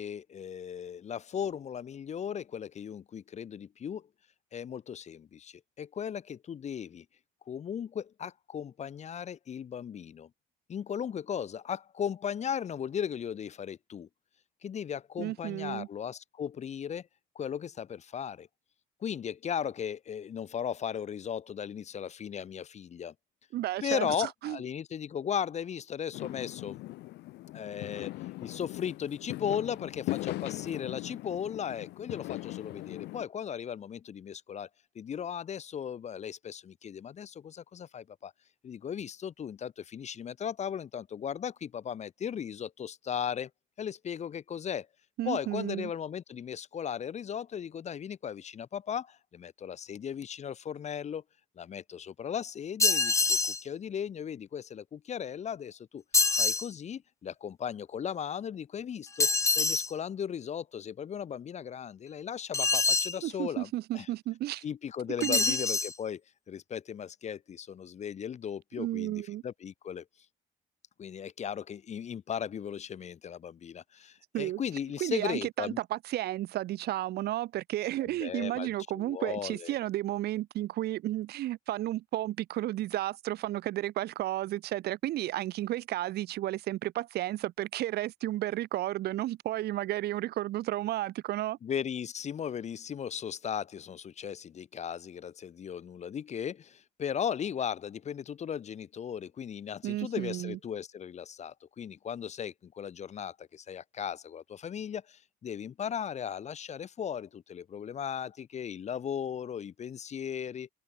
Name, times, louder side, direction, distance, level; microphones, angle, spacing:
voice 1, 0.0-4.1 4.5-7.0 7.5-10.3 10.7-14.1 14.6-17.1 17.3-18.5 19.0-23.1 23.8-26.8 27.5-28.1 28.4-34.7 34.9-38.3 38.6-43.5 43.8-44.9 45.2-51.2 51.6-56.0 56.4-64.1 64.6-66.2 66.5-70.0 71.0-75.8 78.0-79.7 91.6-110.7, left 8 dB, 40° left, 1.5 m, -37 dB
voice 2, 15.2-15.9 23.5-24.6 45.2-45.9 63.2-64.6 65.2-65.6 68.8-69.4 74.3-74.6 75.0-91.6 99.8-100.6, right 15 dB, 70° right, 1.8 m, -33 dB
Fireworks, 26.1-33.2, left 18 dB, 85° left, 2.8 m, -39 dB
sound 1, 52.8-53.6 56.1-56.7 59.2-59.9 62.5-63.2 65.2-65.9, left 4 dB, 15° left, 0.9 m, -26 dB
cardioid pair, 110°, 17 cm